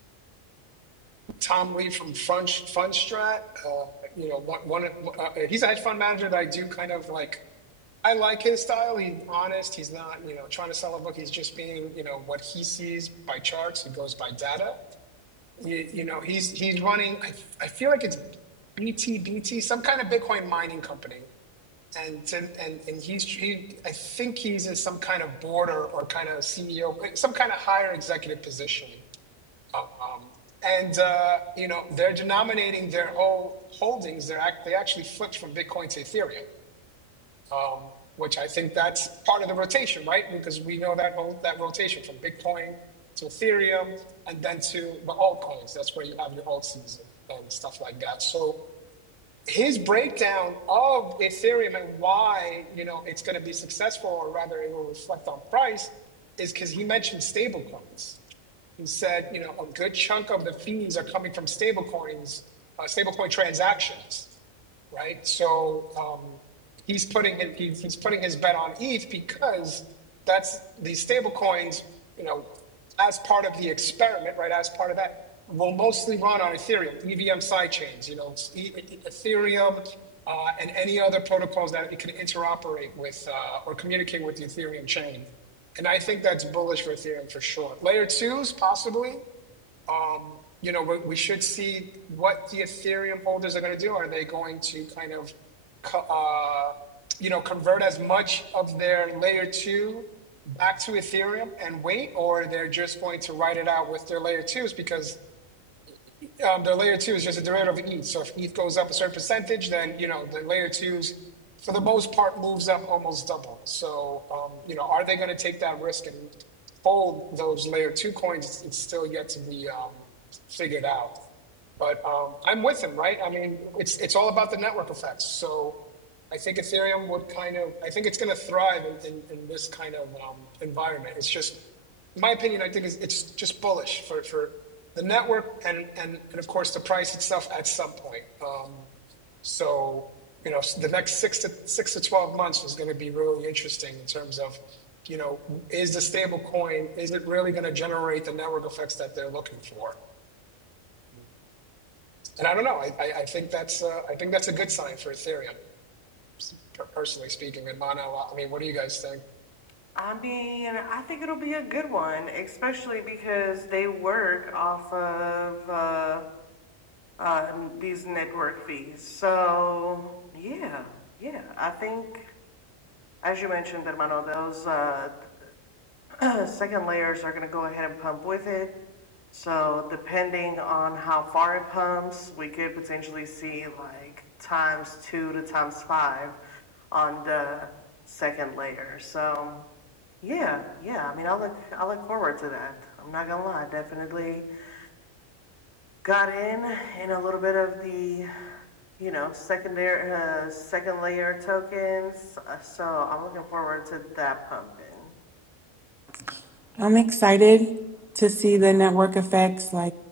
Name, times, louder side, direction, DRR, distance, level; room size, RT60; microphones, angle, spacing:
voice 1, 1.4-7.3 8.0-14.8 15.6-17.3 17.6-18.2 18.8-21.3 21.9-29.0 29.7-30.3 30.6-36.4 37.5-37.9 38.2-42.7 43.2-43.9 44.3-47.0 47.3-48.5 49.5-55.9 56.4-58.2 58.8-62.4 62.8-64.3 64.9-66.4 66.9-69.8 70.3-71.8 72.2-72.5 73.0-75.1 75.5-80.0 80.3-85.3 85.8-89.2 89.9-95.3 95.8-96.7 97.2-100.0 100.5-105.2 105.9-106.0 106.4-111.1 111.6-116.3 116.8-120.0 120.5-121.1 121.8-125.7 126.3-131.5 132.2-134.5 135.0-138.9 139.4-140.0 140.4-144.6 145.1-149.9 151.1-151.2 152.4-155.6 156.4-159.2, right 6 dB, 85° right, 13 dB, 1.7 m, -27 dB
voice 2, 160.0-166.3 167.2-172.3 173.2-175.1 175.4-175.5 176.2-178.7 179.3-184.1 184.4-186.6 186.9-187.7 188.1-189.6 190.2-194.9 196.0-198.6 199.0-202.2 202.5-205.1, left 3 dB, 55° left, 8 dB, 2.3 m, -29 dB
voice 3, 206.8-207.7 208.2-209.9, right 2 dB, ahead, 13 dB, 0.7 m, -19 dB
30.0 x 12.0 x 9.9 m, 0.93 s
omnidirectional pair, 1.4 m